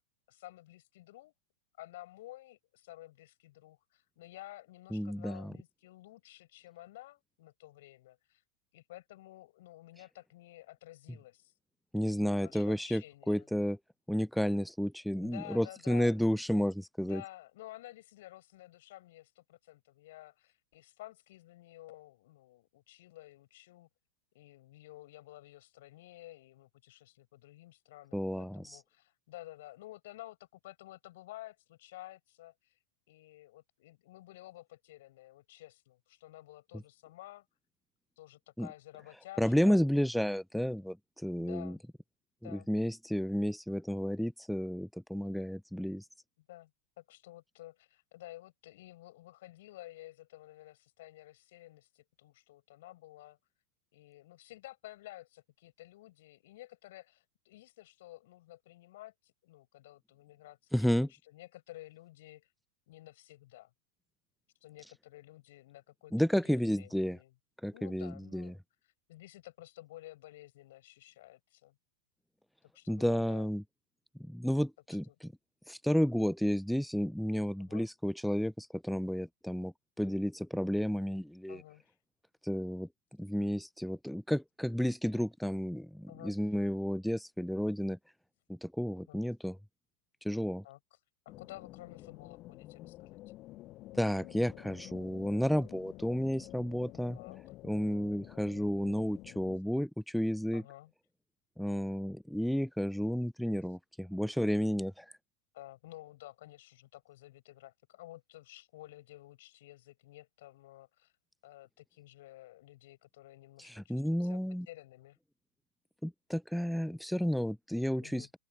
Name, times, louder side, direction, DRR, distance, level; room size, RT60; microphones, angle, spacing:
voice 1, 0.3-1.3 1.8-8.4 8.7-11.5 12.1-13.5 15.2-16.2 17.0-23.9 24.3-32.7 33.1-37.4 38.2-39.8 41.4-41.8 42.4-42.7 46.4-46.7 47.0-53.4 53.9-62.5 62.9-63.7 64.6-66.1 66.4-67.3 67.7-68.6 68.8-71.7 72.6-73.5 75.1-75.2 77.6-77.9 81.5-81.9 86.1-86.4 89.1-89.2 90.6-90.8 91.2-93.2 97.1-97.5 100.5-100.9 105.5-111.1 111.4-114.4 114.7-115.2 118.0-118.3, left 16 dB, 55° left, 6.5 m, -52 dB
voice 2, 4.9-5.5 11.9-13.8 14.1-17.2 28.1-28.8 38.6-38.7 39.4-41.8 42.4-46.1 60.7-61.1 66.1-67.2 67.6-68.5 72.9-73.6 74.3-75.3 75.7-81.6 82.4-82.9 83.2-88.0 88.5-89.6 90.2-90.6 93.9-97.2 97.6-100.6 101.6-105.1 113.6-114.7 116.0-118.4, equal, ahead, 0.4 m, -32 dB
sound 1, 91.3-99.6, left 17 dB, 35° left, 1.3 m, -50 dB
open air
figure-of-eight pair, 90°, 0 cm